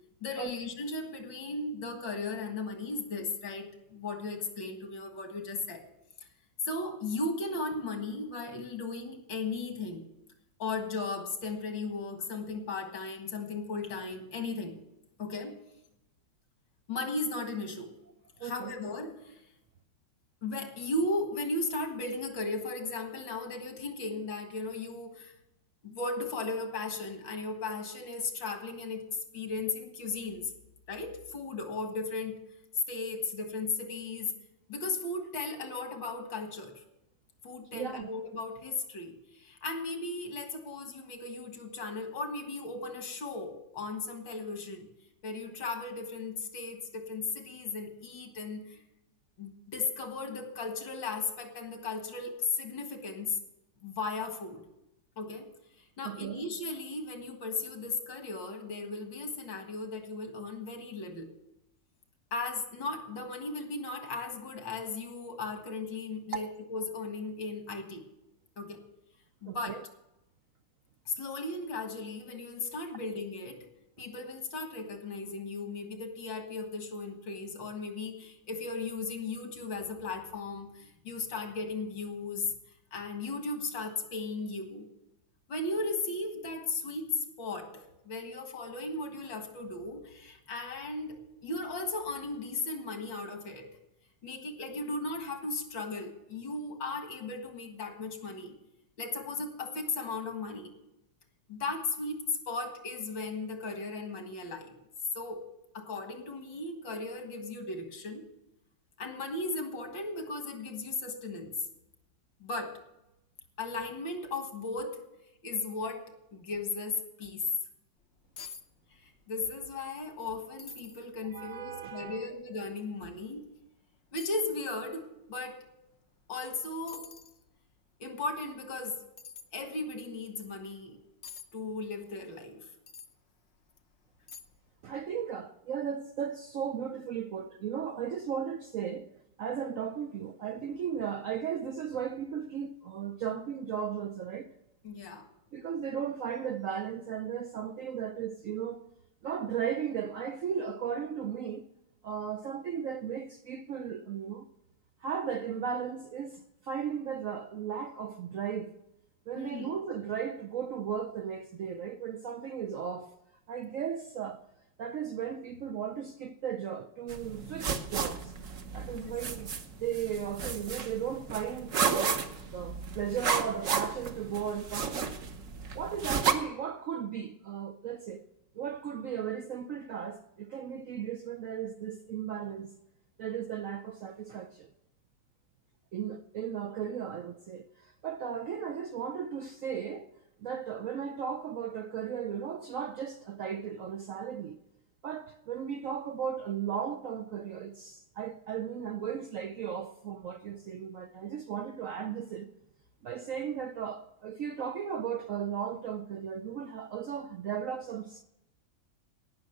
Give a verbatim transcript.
The relationship between the career and the money is this, right? What you explained to me or what you just said. So you can earn money while doing anything, odd jobs, temporary work, something part time, something full time, anything. Okay, money is not an issue. Okay. However, when you when you start building a career, for example, now that you're thinking that you know you want to follow your passion and your passion is traveling and experiencing cuisines, right? Food of different states, different cities, because food tell a lot about culture, food tell a Yeah. lot about history. And maybe let's suppose you make a YouTube channel, or maybe you open a show on some television where you travel different states, different cities, and eat and discover the cultural aspect and the cultural significance via food. Okay. Now, Okay. initially, when you pursue this career, there will be a scenario that you will earn very little. As not the money will be not as good as you are currently, let's suppose, earning in I T. Okay. Okay. But slowly and gradually, when you will start building it, people will start recognizing you. Maybe the T R P of the show increase, or maybe if you're using YouTube as a platform, you start getting views and YouTube starts paying you. When you receive that sweet spot where you're following what you love to do and you're also earning decent money out of it, making like you do not have to struggle, you are able to make that much money. Let's suppose a, a fixed amount of money. That sweet spot is when the career and money align. So, according to me, career gives you direction, and money is important because it gives you sustenance. But alignment of both is what gives us peace. This is why often people confuse career with earning money, which is weird, but also important because everybody needs money to live their life. I think, uh, yeah, that's that's so beautifully put. You know, I just wanted to say, as I'm talking to you, I'm thinking. Uh, I guess this is why people keep uh, jumping jobs also, right? Yeah. Because they don't find that balance, and there's something that is, you know, not driving them. I feel, according to me, uh, something that makes people, you know, have that imbalance is finding that uh, lack of drive. When they lose the drive to go to work the next day, right? When something is off, I guess uh, that is when people want to skip their job, to switch jobs. That is why they often, you know, they don't find uh, the pleasure or the passion to go on something. What is actually, what could be, uh, let's say, what could be a very simple task? It can be tedious when there is this imbalance, there is the lack of satisfaction in in a career, I would say. But uh, again, I just wanted to say that uh, when I talk about a career, you know, it's not just a title or a salary. But when we talk about a long-term career, it's I, I mean I'm going slightly off from what you're saying, but I just wanted to add this in by saying that uh, if you're talking about a long-term career, you will ha- also develop some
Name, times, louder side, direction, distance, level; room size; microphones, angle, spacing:
voice 1, 0.2-5.8 6.7-10.0 10.6-14.8 15.2-15.6 16.9-18.0 18.4-19.4 20.4-25.3 25.8-30.5 30.9-32.4 32.9-34.3 34.7-36.8 37.4-44.9 45.2-48.8 49.4-53.4 53.8-54.6 55.2-55.5 56.0-61.3 62.3-68.0 68.6-68.8 69.4-69.8 71.1-73.7 74.0-82.5 82.9-84.9 85.5-93.7 94.2-98.6 99.0-100.7 101.5-104.8 105.1-105.5 105.7-108.2 109.0-111.5 112.4-112.8 113.6-115.0 115.4-117.5 119.0-123.4 124.1-125.6 126.3-127.1 128.0-129.0 129.5-131.0 131.5-132.7 144.8-145.2 159.3-159.7 168.9-169.1, left 3 dB, 80° left, 2.5 m, -36 dB
voice 2, 18.4-18.7 37.7-38.1 56.0-56.4 69.5-69.8 121.3-122.3 134.8-139.1 139.4-144.5 145.5-148.9 149.2-151.7 152.0-154.5 155.0-158.7 159.3-163.1 163.5-164.4 164.8-168.3 168.7-169.5 169.8-172.2 172.5-175.1 175.7-178.2 178.5-182.7 183.2-184.7 185.9-190.1 190.4-194.6 195.0-202.5 203.0-208.2, right 8 dB, 70° right, 0.7 m, -36 dB
Metal bottle opener dropping on slate stone - outdoor ambi, 118.0-118.1 118.4-118.7 118.9-119.5 119.8-119.9 120.6-121.0 121.7-121.8 123.2-123.4 124.2-124.4 126.3-126.5 126.9-127.4 129.2-129.5 131.2-131.5 132.9-133.1 133.7-133.8 134.3-134.7 135.0-135.1, left 6 dB, 55° left, 0.7 m, -46 dB
sound 1, 167.1-176.3, right 6 dB, 50° right, 1.2 m, -33 dB
18.0 x 6.3 x 7.8 m
omnidirectional pair, 2.0 m